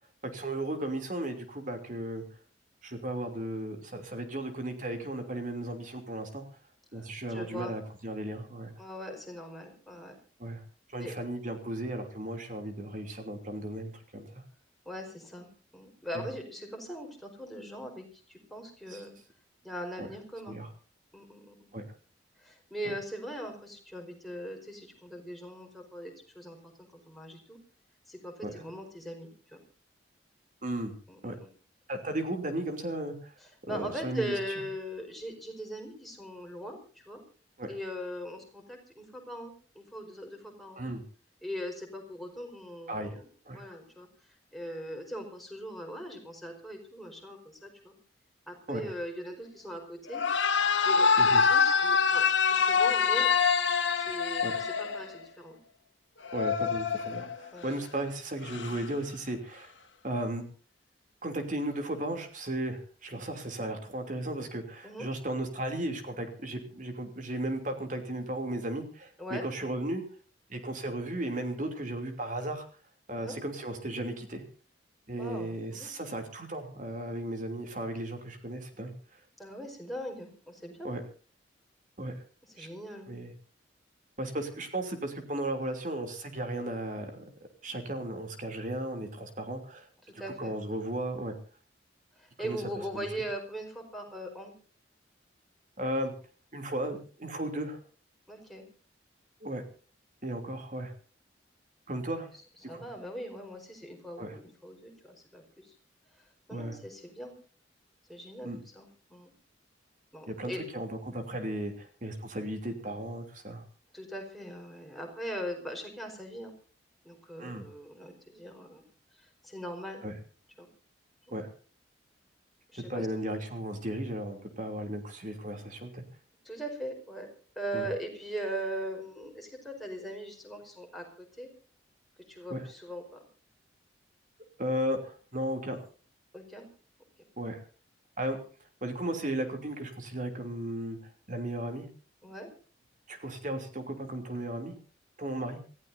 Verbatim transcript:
Bah, qu'ils sont heureux comme ils sont, mais du coup, bah, que je vais pas avoir de ça ça va être dur de connecter avec eux, on n'a pas les mêmes ambitions pour l'instant. Donc je vais Je avoir du mal vois. à construire des liens, ouais. Ouais, ouais, c'est normal. Ouais, ouais. Ouais, genre une Et famille bien posée, alors que moi j'ai envie de réussir dans plein de domaines, trucs comme ça. Ouais, c'est ça. Mmh. Bah, après, Ouais. tu c'est comme ça, hein, tu t'entoures de gens avec qui tu penses qu'il y a un Ouais, avenir c'est commun. meilleur. Mmh, mmh, mmh. Ouais. Mais Ouais. heu, c'est vrai, hein, après si tu invites, heu, tu sais, si tu contactes des gens, tu vois, pour des choses importantes comme ton mariage et tout, c'est qu'en fait, c'est Ouais. vraiment tes amis, tu vois? Mmh, Mmh, ouais. mmh, mmh. Tu as tu as des groupes d'amis comme ça, heu Bah, en heu, sur les fait, réseaux sociaux? heu, j'ai j'ai des amis qui sont loin, tu vois? Et Ouais. heu, on se contacte une fois par an, une fois ou deux deux fois par an. Mmh. Et heu, c'est pas pour autant Pareil, qu'on ouais. voilà, tu vois? Heu, tu sais, on pense toujours, heu: «Ouais, j'ai pensé à toi et tout, machin», comme ça, tu vois? Après, Ouais. heu, il y en a d'autres qui sont à côté, je les vois Mmh plus mh. plus, mais enfin, plus souvent, mais c'est c'est Ouais. pas pareil, c'est différent. Ouais, pas de même profondeur. Ouais, nous, Ouais. c'est pareil, c'est ça que je voulais dire aussi, c'est, hem, contacter une ou deux fois par an, j c'est je leur sors, ça ça a l'air trop intéressant parce que, Mmh genre, mh. j'étais en Australie et je contacte j'ai j'ai con j'ai même pas contacté mes parents ou mes amis, mais quand je Ouais. suis revenu et qu'on s'est revus et même d'autres que j'ai revus par hasard, Hein, heu, c'est hein. comme si on s'était jamais quittés Waouh, et trop bien. ça, ça arrive tout le temps, heu, avec mes amis, enfin avec les gens que je connais, c'est dingue. Ah ouais, c'est dingue. Oh, c'est bien. Ouais, ouais, C'est je génial. mais ouais, c'est parce que je pense, c'est parce que pendant la relation, on sait qu'il y a rien à chacun, on on se cache rien, on est transparent et Tout du à coup, quand on fait. se revoit, ouais, ils Et vous connaissent un vous peu ce qu'on a revoyez, fait. heu, combien de fois par, heu, an? Heu, une fois, une fois ou deux. OK. Ouais et encore, ouais. Comme Ouais, toi, ç du ça coup? va, bah oui, ouais, moi aussi, c'est une fois ou une Ouais. fois ou deux, tu vois? C'est pas plus. Non, non, c'est Ouais. c'est bien. C'est génial tout Mmh. ça. Mmh. Il y a Bon plein de trucs qui et rentrent en compte après, les les responsabilités de parents, tout ça. Tout à fait, ouais, ouais. Après, heu, bah, chacun a sa vie, hein, donc heu, Mmh. j'ai envie de te dire, heu, c'est normal, Ouais. tu vois? Ouais. Je Peut-être sais pas pas les mêmes si directions où on se dirige, alors on peut pas avoir les mêmes sujets de conversation, peut-être? Tout à fait, ouais. Heu et Mmh. puis, hem, est-ce que toi, tu as des amis justement qui sont à côté, que tu vois plus Ouais. souvent ou pas? Heu, non, aucun. Aucun? OK. Ouais. Ah, bah, du coup, moi, c'est la copine que je considérais comme la meilleure amie. Ouais. Tu considères aussi ton copain comme ton meilleur ami? Ton mari?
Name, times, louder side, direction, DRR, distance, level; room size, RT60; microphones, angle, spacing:
voice 1, 0.3-2.2 2.8-6.4 6.9-8.7 10.4-10.6 10.9-14.4 16.1-16.3 18.9-19.0 20.0-20.1 20.5-20.7 21.7-21.8 28.4-28.5 30.6-30.9 31.2-31.3 31.9-33.3 33.7-34.3 37.6-37.7 40.8-41.0 42.9-43.6 48.7-48.8 51.2-51.4 54.4-54.5 56.3-59.7 60.0-60.4 61.2-70.0 70.5-72.6 73.1-74.4 75.1-79.2 80.8-81.0 82.0-82.1 82.6-82.7 83.1-83.3 84.2-87.2 87.6-89.9 90.1-91.3 92.4-92.6 92.9-93.1 95.8-96.1 96.5-97.8 99.4-99.6 100.2-100.9 101.9-102.3 102.6-102.8 104.2-104.4 106.5-106.8 108.4-108.6 110.3-113.6 117.4-117.6 120.0-120.1 121.3-121.5 122.8-126.0 127.7-127.9 132.5-132.6 134.6-135.8 137.4-137.6 138.2-138.4 138.8-141.9 143.1-144.7 145.2-145.6, right 1 dB, 45° right, 5 dB, 3.1 m, -35 dB
voice 2, 6.9-7.8 8.8-10.2 11.0-11.1 14.8-15.5 15.7-19.1 19.6-20.6 21.1-21.7 22.4-27.6 28.1-29.6 31.1-31.4 33.7-37.2 37.7-40.8 41.4-43.3 43.5-47.9 48.5-50.2 50.8-53.3 54.0-55.6 57.5-57.8 64.8-65.1 69.2-69.4 73.1-73.4 75.2-75.9 79.4-80.9 82.4-83.1 90.0-90.5 92.2-94.5 98.3-98.7 102.7-105.7 106.1-107.3 108.1-109.3 110.1-110.6 113.9-116.5 117.0-118.8 119.1-120.0 120.6-120.7 121.2-121.3 122.7-123.1 126.4-127.3 127.6-131.5 132.3-133.2 136.3-136.7 142.2-142.5, equal, ahead, 1 dB, 4.6 m, -40 dB
sound 1, 50.1-55.2 56.2-57.5 58.4-58.8, left 5 dB, 85° left, 2.2 m, -25 dB
28.0 x 15.5 x 2.7 m, 0.38 s
head